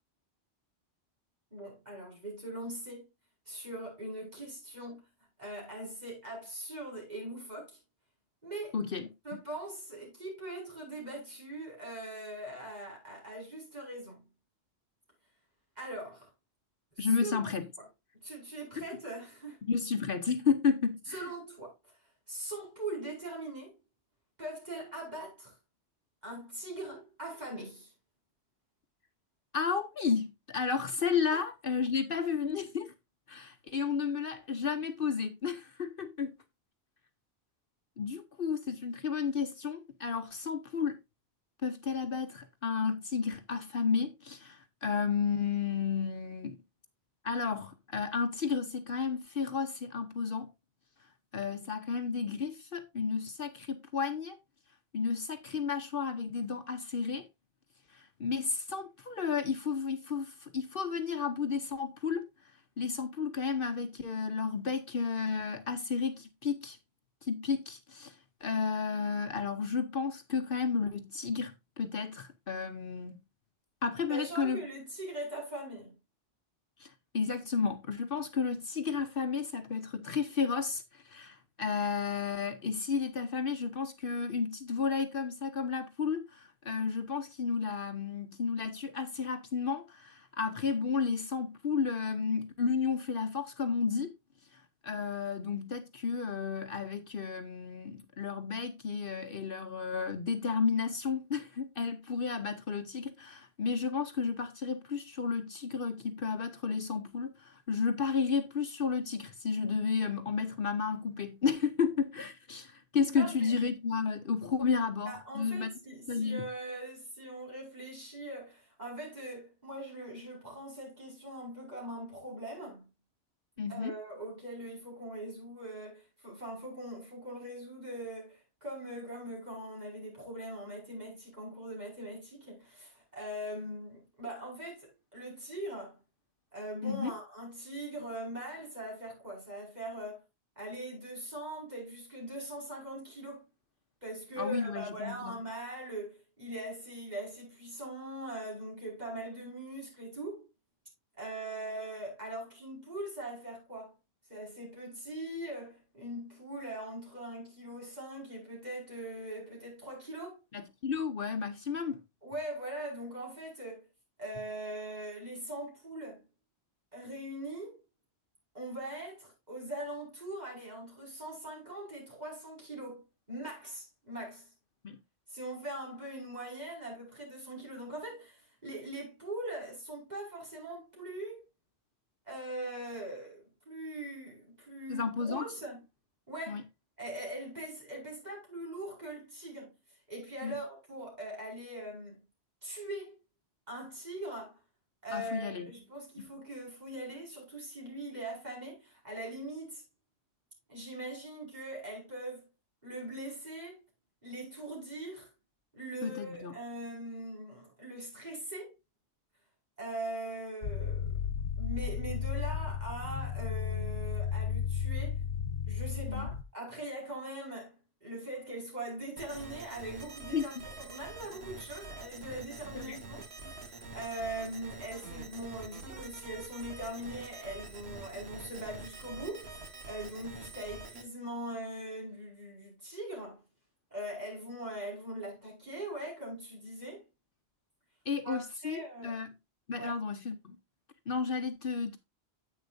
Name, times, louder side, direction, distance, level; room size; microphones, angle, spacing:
voice 1, 1.5-3.1 3.5-5.1 5.4-7.8 8.4-8.8 9.2-14.3 15.8-16.3 17.0-17.5 18.2-19.6 21.1-22.0 22.3-23.7 24.4-25.5 26.2-27.9 74.1-75.9 113.2-113.5 115.1-122.9 123.7-136.0 136.5-140.2 140.6-143.4 144.0-150.5 151.2-154.0 154.3-160.4 162.2-163.9 164.2-166.2 166.9-167.8 168.5-174.5 175.3-181.4 182.3-185.8 186.3-186.6 187.0-189.7 190.1-192.2 192.6-193.2 193.7-194.6 195.0-199.8 200.7-202.5 202.8-203.8 204.2-205.3 205.7-208.8 209.8-211.1 211.6-215.2 215.7-220.5 220.8-233.4 233.9-237.0 238.2-239.2 239.8-240.0, right 1 dB, 40° right, 5.5 m, -41 dB
voice 2, 8.7-9.1 17.0-17.7 18.8-18.9 19.6-21.3 29.5-32.9 33.3-36.4 38.0-41.0 41.6-46.6 47.2-50.5 51.3-54.4 54.9-57.3 57.9-62.3 62.8-66.8 67.2-73.2 73.8-74.6 76.8-94.1 94.5-115.7 116.1-116.5 123.6-123.9 136.8-137.1 144.4-145.3 160.5-162.0 174.8-175.0 184.9-185.5 186.5-186.6 190.4-190.6 195.1-195.7 196.2-196.3 206.0-206.6 216.1-216.3 220.3-220.6 222.7-223.0 238.1-239.3 239.7-240.6 241.1-242.0, left 5 dB, 55° left, 0.9 m, -32 dB
sound 1, 210.6-216.4, left 7 dB, 90° left, 1.1 m, -34 dB
sound 2, 219.2-231.0, right 3 dB, 70° right, 1.8 m, -46 dB
9.9 x 8.3 x 2.6 m
omnidirectional pair, 1.1 m